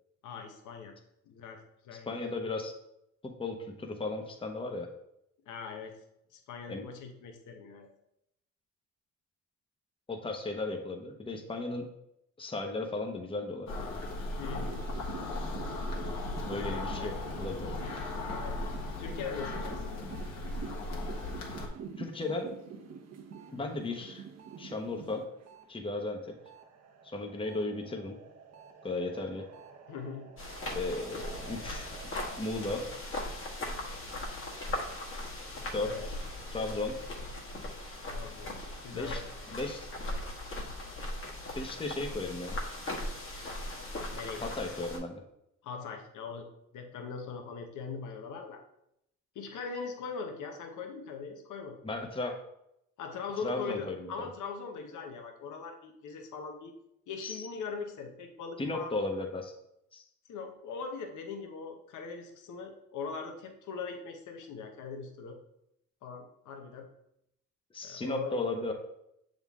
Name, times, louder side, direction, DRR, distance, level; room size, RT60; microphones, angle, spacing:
voice 1, 0.2-1.0 1.3-2.2 5.5-5.9 6.3-7.9 14.4-14.8 16.4-17.2 18.3-19.8 29.9-30.3 35.8-36.1 38.1-39.3 44.1-44.7 45.6-46.5 46.7-48.6 49.3-51.8 53.0-56.7 57.1-58.9 60.3-65.4 66.0-66.9 67.8-68.4, left 5 dB, 80° left, 4 dB, 1.0 m, -41 dB
voice 2, 2.1-2.7 3.2-4.9 6.7-6.9 10.1-11.9 12.4-13.7 16.5-17.1 17.4-17.8 22.0-22.5 23.5-24.2 24.6-25.2 25.7-26.3 27.0-28.2 28.8-29.4 30.7-32.0 32.4-32.9 35.7-36.2 36.5-37.0 38.9-39.2 39.5-39.9 41.6-42.6 44.4-45.2 51.8-52.3 53.4-54.1 57.2-57.4 58.6-59.5 59.9-60.0 67.7-68.7, left 2 dB, 20° left, 3 dB, 0.9 m, -35 dB
sound 1, 13.7-21.7, left 2 dB, 60° left, 1.6 m, -37 dB
sound 2, 14.4-25.7 26.0-32.4, right 6 dB, 60° right, 0.9 m, -47 dB
sound 3, 30.4-45.0, left 1 dB, 45° left, 1.4 m, -39 dB
7.0 x 3.9 x 3.6 m, 0.79 s
cardioid pair, 90°, 30 cm